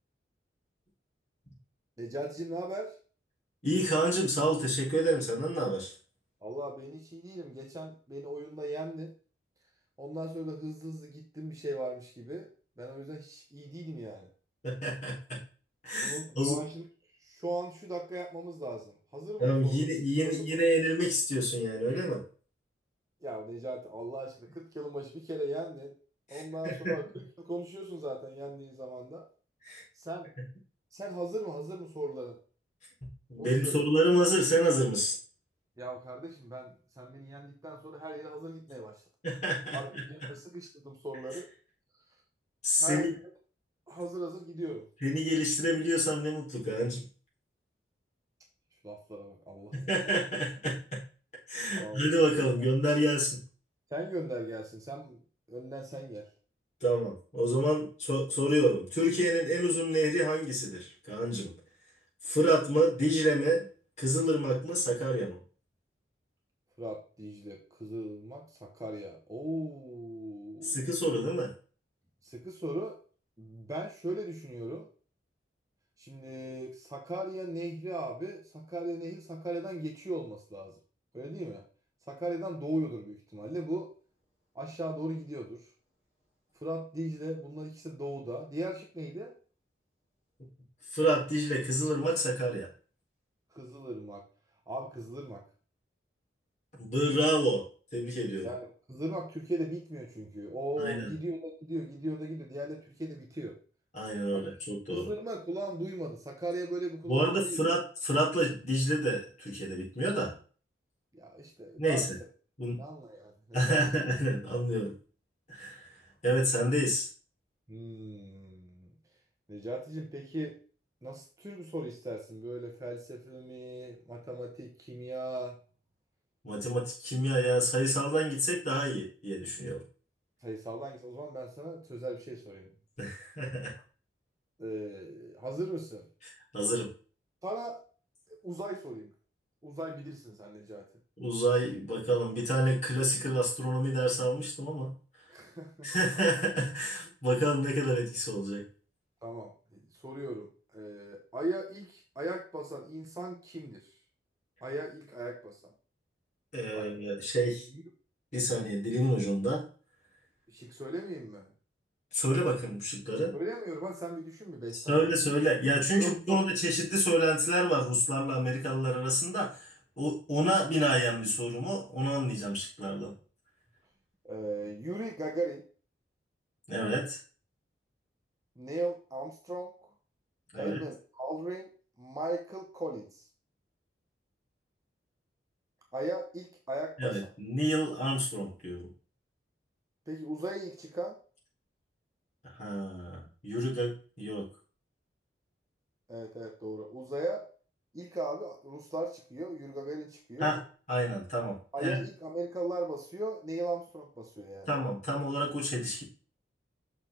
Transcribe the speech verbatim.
Necati'cim ne haber? İyi Kaan'cığım sağ ol teşekkür ederim. Senden ne haber? Allah ben hiç iyi değilim. Geçen beni oyunda yendin. Ondan sonra da hızlı hızlı gittim bir şey varmış gibi. Ben o yüzden hiç iyi değilim yani. Bunun O z- rövanşını şu an şu dakika yapmamız lazım. Hazır mıyız? Tamam, yine, Sorun, yine, sorun yine mu? yenilmek istiyorsun yani öyle mi? Ya Necati Allah aşkına kırk yılın başı bir kere yendin. Ondan sonra kırk yıl konuşuyorsun zaten yendiğin zaman da. Sen sen hazır mı? Hazır mı soruların? Onu Benim söyle. sorularım hazır, sen hazır mısın? Ya kardeşim ben sen beni yendikten sonra her yere hazır gitmeye başladım. Artık yerine sıkıştırdım soruları. Her Seni, yere hazır hazır gidiyorum. seni geliştirebiliyorsam ne mutlu Kaan'cığım. Şu laflara bak Allah'ım ya. Hadi Vallahi. bakalım gönder gelsin. Sen gönder gelsin. Sen önden sen gel. Tamam. O zaman so- soruyorum. Türkiye'nin en uzun nehri hangisidir Kaan'cığım? Fırat mı, Dicle mi, Kızılırmak mı, Sakarya mı? Fırat, Dicle, Kızılırmak, Sakarya. Oo. Sıkı soru değil mi? Sıkı soru. Ben şöyle düşünüyorum. Şimdi Sakarya Nehri abi. Sakarya Nehri Sakarya'dan geçiyor olması lazım. Öyle değil mi? Sakarya'dan doğuyordur büyük ihtimalle. Bu aşağı doğru gidiyordur. Fırat, Dicle bunlar ikisi doğuda. Diğer şık neydi? Fırat, Dicle, Kızılırmak, Sakarya. Kızılırmak. Abi Kızılırmak. Bravo. Tebrik ediyorum. Yani Kızılırmak Türkiye'de bitmiyor çünkü. O Aynen. gidiyor da gidiyor, gidiyor da gidiyor. Diğerleri Türkiye'de bitiyor. Aynen Ama öyle. Çok doğru. Kızılırmak kulağım duymadı. Sakarya böyle bir Bu kulağım arada duyuyor. Fırat, Fırat'la Dicle de Türkiye'de bitmiyor da. Ya işte Neyse. bazı ne Bunu... anla yani. Neyse. Aynen, anlıyorum. Evet sendeyiz. Hmm. Necati'cim peki nasıl tür bir soru istersin? Böyle felsefe mi, matematik, kimya, Matematik, kimya ya sayısaldan gitsek daha iyi diye düşünüyorum. sayısaldan git. O zaman ben sana sözel bir şey sorayım. Ee, hazır mısın? Hazırım. Sana uzay sorayım. Uzay bilirsin sen Necati. Uzay bakalım. Bir tane klasikal astronomi dersi almıştım ama. Bakalım ne kadar etkisi olacak. Tamam. Soruyorum. Ee, Ay'a ilk ayak basan insan kimdir? Ay'a ilk ayak basan. Bak. Ee, şey bir saniye dilimin ucunda. Şık söylemeyeyim mi? Söyle bakın bu şıkları. Söylemiyorum ama sen bir düşün bir beş Söyle saniye. söyle. Ya çünkü bu Yok. konuda çeşitli söylentiler var Ruslarla Amerikalılar arasında. O, ona binaen bir soru mu? Onu anlayacağım şıklardan. Ee, Yuri Gagarin, Evet. Neil Armstrong, Alan Evet. Aldrin, Michael Collins. Ay'a ilk ayak Evet. basan. Neil Armstrong diyorum. Peki uzaya ilk çıkan? Ha, Yuri Gag- yok. Evet evet doğru. Uzaya ilk abi Ruslar çıkıyor. Yuri Gagarin çıkıyor. Ha, aynen tamam. Ay'a Evet. ilk Amerikalılar basıyor. Neil Armstrong basıyor yani. Tamam. Tam olarak o çelişki.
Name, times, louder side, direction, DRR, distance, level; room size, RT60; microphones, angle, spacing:
voice 1, 2.0-3.0 6.4-9.1 10.0-12.5 12.8-14.3 16.0-16.8 17.2-19.8 20.2-20.6 23.2-25.9 26.3-29.2 30.0-30.3 30.9-32.4 33.4-33.9 35.8-39.0 39.7-41.5 42.8-43.2 43.9-44.9 48.8-49.9 51.7-52.1 52.4-52.5 53.9-55.2 55.5-56.3 66.8-70.9 72.2-73.0 73.4-74.9 76.0-80.7 81.1-81.6 82.1-83.9 84.5-85.6 86.6-89.3 93.5-94.2 94.7-95.4 98.4-103.6 104.3-104.4 104.9-107.6 111.1-112.0 112.8-113.8 117.7-118.9 119.5-120.5 121.0-125.6 130.4-132.7 134.6-136.0 137.4-137.8 138.4-139.1 139.6-140.9 145.3-145.9 149.2-153.9 154.6-155.6 156.7-156.9 157.7-157.8 160.5-161.5 163.3-165.1 166.0-166.4 174.2-175.6 178.6-179.7 180.6-181.7 182.0-183.2 185.9-187.3 190.1-191.2 196.1-197.4 197.9-200.6 201.7-204.7, right 1 dB, 20° right, 1 dB, 1.0 m, -38 dB
voice 2, 3.6-5.9 14.6-15.4 15.8-16.6 19.4-22.2 26.3-26.9 29.6-29.8 33.3-35.1 39.2-40.0 42.6-43.1 45.0-47.0 49.7-51.0 51.5-53.4 56.8-61.5 62.2-63.6 64.0-65.4 70.6-71.5 90.9-92.7 96.8-97.6 97.9-98.5 100.8-101.1 103.9-105.1 107.0-110.3 111.8-112.2 112.6-112.8 113.5-114.9 115.5-116.0 116.2-117.1 126.4-129.8 133.0-133.7 136.2-136.9 141.2-144.9 145.8-148.6 156.5-157.7 158.3-159.6 162.1-163.3 164.7-173.1 176.7-177.2 180.5-180.8 187.0-188.9 192.5-194.4 200.4-200.6 200.9-202.0 204.7-206.0, right 1 dB, 40° left, -4 dB, 4.3 m, -29 dB
6.5 x 6.4 x 3.8 m, 0.39 s
head